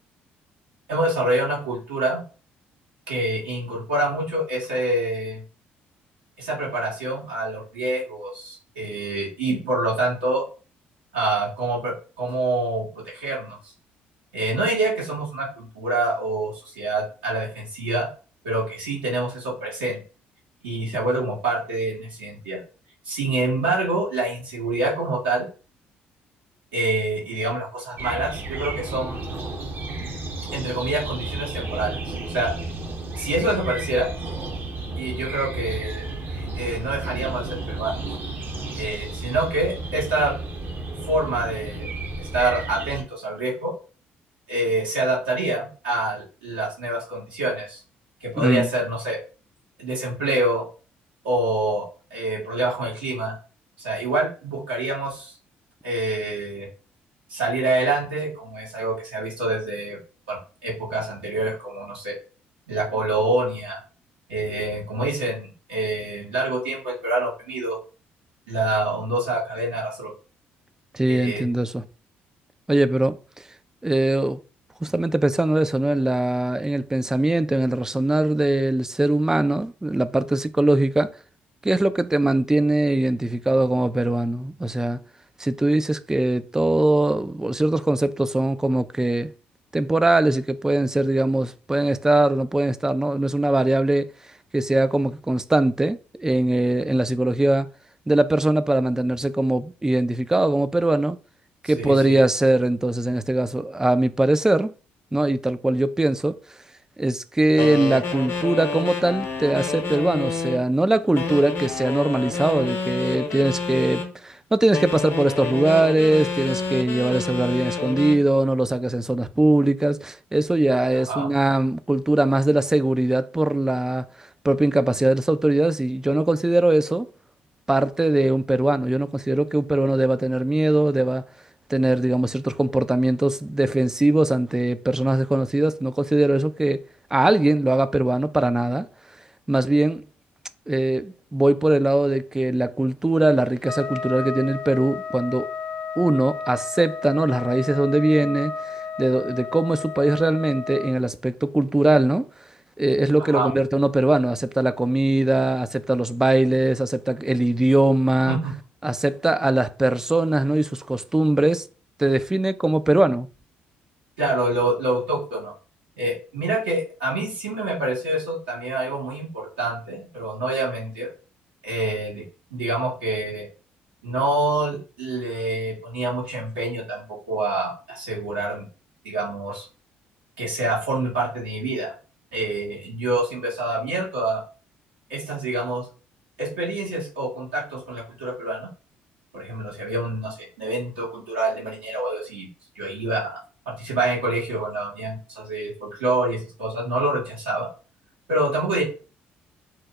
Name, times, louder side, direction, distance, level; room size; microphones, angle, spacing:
voice 1, 0.9-2.2 3.1-5.4 6.4-10.4 11.1-13.6 14.3-18.1 18.4-20.0 20.6-22.6 23.0-25.5 26.7-29.2 30.5-32.5 33.2-34.1 35.0-36.0 36.3-38.2 38.8-40.3 41.1-41.9 42.2-43.7 44.5-47.8 48.2-49.2 49.8-50.6 51.2-51.8 52.1-53.3 53.8-55.3 55.8-56.7 57.3-60.0 60.3-62.2 62.7-63.8 64.3-67.8 68.5-70.1 71.1-71.4 101.7-102.2 120.9-121.3 153.3-153.5 158.3-158.5 164.2-165.5 166.0-171.1 171.6-172.2 172.5-173.5 174.0-178.6 179.0-179.6 180.4-181.9 182.3-184.4 185.1-185.9 186.4-188.7 189.3-192.5 192.7-193.4 193.6-197.7 198.3-198.8, right 2 dB, 90° right, 1.4 m, -26 dB
sound 1, 28.0-43.0, right 2 dB, 45° right, 0.7 m, -32 dB
voice 2, 48.4-48.7 70.9-71.9 72.7-73.2 73.8-74.4 74.8-81.2 81.6-85.0 85.4-89.3 89.7-94.1 94.5-97.7 98.1-101.2 101.6-104.7 105.1-106.4 107.0-127.1 127.7-131.2 131.7-136.8 137.1-138.9 139.5-140.0 140.7-145.5 146.0-152.3 152.8-158.4 158.8-161.6 162.0-163.3, right 2 dB, 10° right, 0.3 m, -21 dB
sound 2, 107.6-110.6 111.1-114.1 114.7-118.2, left 4 dB, 55° left, 0.8 m, -28 dB
Trumpet, 143.6-151.0, left 5 dB, 25° left, 0.7 m, -32 dB
2.9 x 2.0 x 3.5 m
hypercardioid pair, 50°, 5 cm